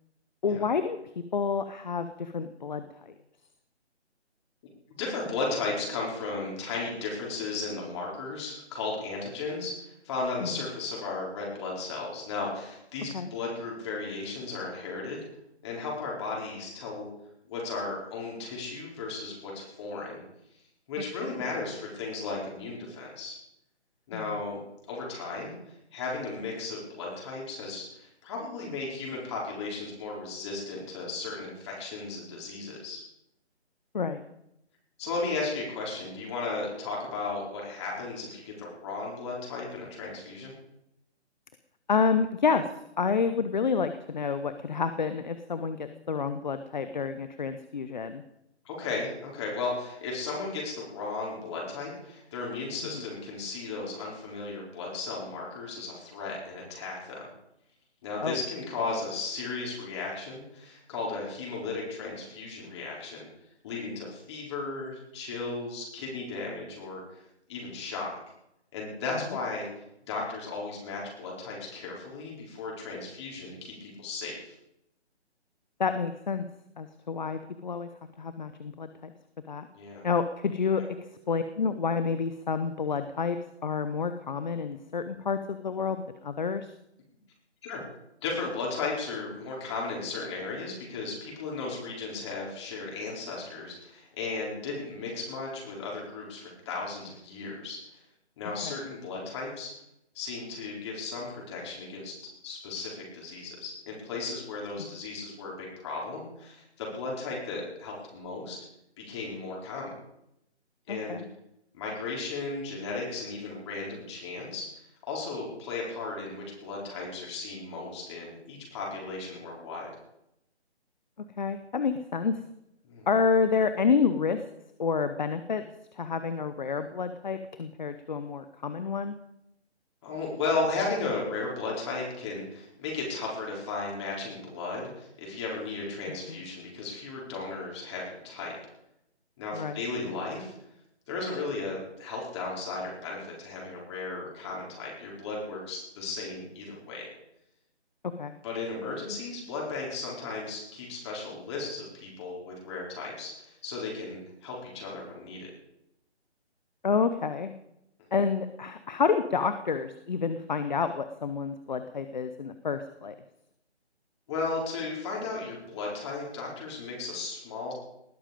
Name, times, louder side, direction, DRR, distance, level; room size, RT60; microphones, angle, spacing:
voice 1, 0.4-1.0 1.3-3.1 10.4-10.5 13.1-13.3 24.1-24.4 33.9-34.2 41.9-42.7 43.0-48.2 58.2-58.4 75.8-76.5 76.8-77.9 78.2-79.1 79.5-79.7 80.0-80.8 81.3-86.7 98.6-98.8 110.9-111.3 121.4-122.4 123.1-124.4 124.8-125.6 125.9-129.2 136.3-136.4 139.5-139.8 148.0-148.4 156.8-157.5 158.1-163.2, left 5 dB, 40° left, 10 dB, 0.9 m, -29 dB
voice 2, 5.0-15.2 15.6-17.1 17.5-20.2 20.9-23.4 24.1-24.6 24.9-25.5 25.9-33.0 35.0-40.5 48.6-57.2 58.0-63.3 63.6-67.2 67.5-68.1 68.7-69.7 70.1-74.5 79.7-80.1 87.6-87.8 88.2-97.8 98.4-99.7 100.1-102.1 102.4-108.6 109.0-109.9 110.9-111.2 111.7-114.7 115.1-119.9 122.9-123.1 130.0-138.5 139.4-140.5 141.1-147.0 148.4-155.5 164.3-167.7, left 3 dB, 25° left, -3 dB, 4.7 m, -35 dB
19.5 x 12.5 x 5.2 m, 0.81 s
figure-of-eight pair, 155°, 34 cm